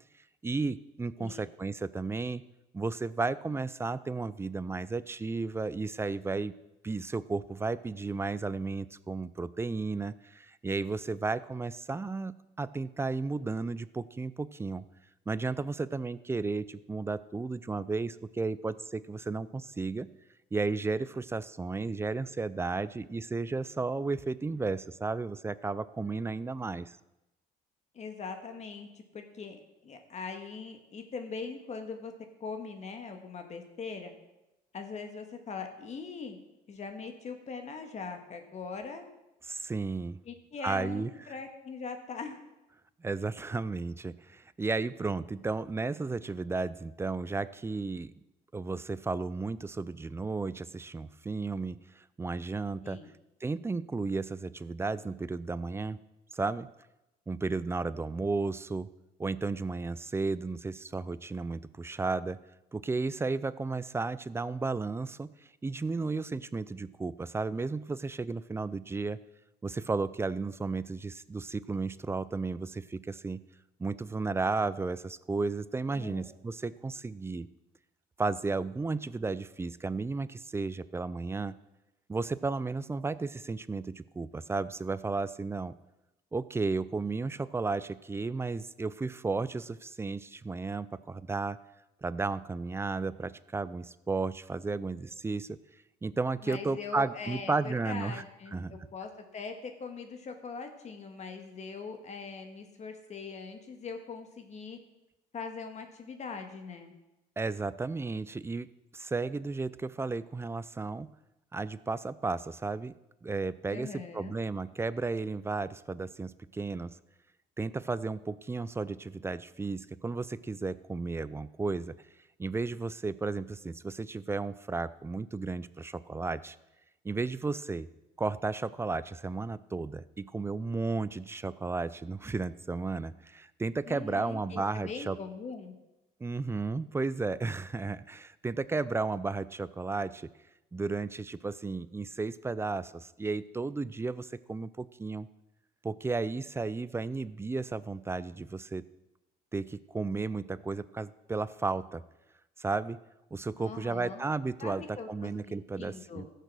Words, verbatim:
E, em consequência também, você vai começar a ter uma vida mais ativa, isso aí vai pe seu corpo vai pedir mais alimentos como proteína, e aí você vai começar a tentar ir mudando de pouquinho em pouquinho. Não adianta você também querer, tipo, mudar tudo de uma vez, porque aí pode ser que você não consiga, e aí gere frustrações, gere ansiedade e seja só o efeito inverso, sabe? Você acaba comendo ainda mais. Exatamente, porque e aí e também quando você come, né, alguma besteira, às vezes você fala: "Ih, já meti o pé na jaca, agora Sim, que que é aí pra quem já tá". exatamente. E aí pronto, então nessas atividades então, já que você falou muito sobre de noite, assistir um filme, uma janta, Sim. tenta incluir essas atividades no período da manhã, sabe? Um período na hora do almoço, ou então de manhã cedo, não sei se sua rotina é muito puxada, porque isso aí vai começar a te dar um balanço e diminuir o sentimento de culpa, sabe? Mesmo que você chegue no final do dia, você falou que ali nos momentos de ci do ciclo menstrual também você fica, assim, muito vulnerável a essas coisas. Então imagine, se você conseguir fazer alguma atividade física, a mínima que seja, pela manhã, você pelo menos não vai ter esse sentimento de culpa, sabe? Você vai falar assim: "Não, ok, eu comi um chocolate aqui, mas eu fui forte o suficiente de manhã para acordar, para dar uma caminhada, praticar algum esporte, fazer algum exercício, então aqui eu Mas tô eu pa me é pagando". verdade, eu posso até ter comido chocolatinho, mas eu, eh, me esforcei antes e eu consegui fazer uma atividade, né. Exatamente. E segue do jeito que eu falei com relação a de passo a passo, sabe. Eh, pega esse Aham. problema, quebra ele em vários pedacinhos pequenos, tenta fazer um pouquinho só de atividade física. Quando você quiser comer alguma coisa, em vez de você por exemplo, assim, se você tiver um fraco muito grande para chocolate, em vez de você cortar chocolate a semana toda e comer um monte de chocolate no final de semana, tenta quebrar Uhum. uma Isso é barra de bem cho comum? Uhum, pois é. Tenta quebrar uma barra de chocolate durante, tipo assim, em seis pedaços, e aí todo dia você come um pouquinho, porque aí isso aí vai inibir essa vontade de você ter que comer muita coisa por causa pela falta, sabe. O seu corpo já vai Aham. estar habituado, Sabe estar que eu tô comendo aquele pedacinho. sentindo?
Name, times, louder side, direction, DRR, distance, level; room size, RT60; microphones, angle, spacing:
voice 1, 0.4-2.4 2.7-6.5 6.8-14.8 15.3-20.1 20.5-27.0 39.5-40.2 40.6-41.1 43.0-48.1 48.5-53.0 53.4-56.0 56.3-56.7 57.3-58.9 59.2-62.4 62.7-65.3 65.6-69.2 69.6-73.4 73.8-77.5 78.2-81.6 82.1-85.7 86.3-91.6 92.0-95.6 96.0-98.2 98.5-98.8 107.4-108.7 108.9-111.1 111.5-112.9 113.2-116.9 117.6-121.9 122.4-126.6 127.0-127.9 128.2-135.2 136.2-140.3 140.7-145.3 145.8-148.8 149.5-152.0 152.6-153.0 153.3-156.3, right 3 dB, 15° right, 17 dB, 0.4 m, -33 dB
voice 2, 27.9-29.6 29.8-32.1 32.4-34.1 34.7-36.4 36.7-39.0 40.2-42.4 52.8-53.1 75.9-76.2 96.4-104.8 105.3-106.9 113.7-114.3 133.8-135.7 153.6-154.2 154.6-156.3, left 5 dB, 40° left, 6 dB, 1.7 m, -41 dB
15.0 x 6.7 x 6.2 m, 0.97 s
cardioid pair, 110°, 17 cm